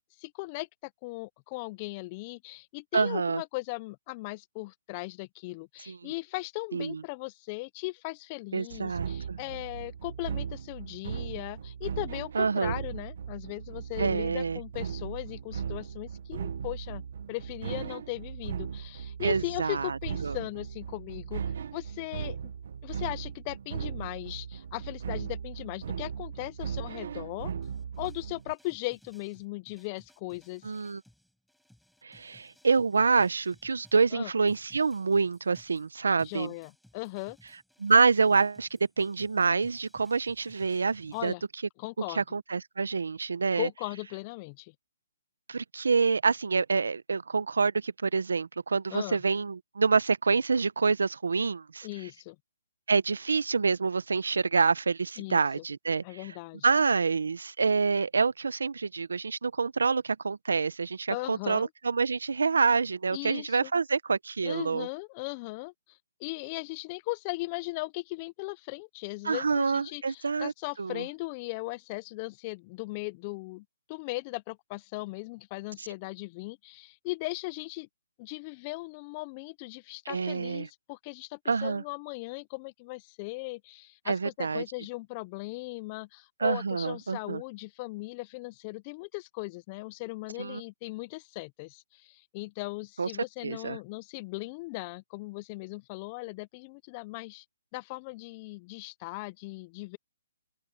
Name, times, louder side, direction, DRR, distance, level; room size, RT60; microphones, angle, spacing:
voice 1, 0.2-17.0 17.3-21.4 21.7-22.4 22.8-27.5 28.0-30.6 34.1-34.3 36.2-37.4 41.1-41.4 41.8-42.2 43.6-44.7 48.9-49.2 51.8-52.4 55.2-55.4 56.0-56.7 61.1-61.7 63.1-63.7 64.4-65.7 66.2-77.9 78.2-97.4 97.7-100.0, left 24 dB, 30° left, 0.5 m, -38 dB
voice 2, 2.9-3.4 5.9-6.1 6.7-7.0 8.5-9.4 12.3-12.7 14.0-14.6 19.2-20.4 30.6-31.0 32.0-36.5 37.8-38.7 39.0-41.3 42.1-43.7 45.5-51.9 52.9-56.3 56.6-64.9 69.2-70.5 70.8-71.0 75.8-75.9 80.1-80.7 81.5-81.8 84.1-84.6 86.4-87.4 90.4-90.6 93.0-93.1 93.4-93.8, right 4 dB, 85° right, 1.0 m, -27 dB
sound 1, 8.7-28.5, right 7 dB, 60° right, 1.1 m, -37 dB
sound 2, 27.6-34.1 34.5-41.3, left 1 dB, ahead, 6.5 m, -61 dB
open air
hypercardioid pair, 155°, 0 cm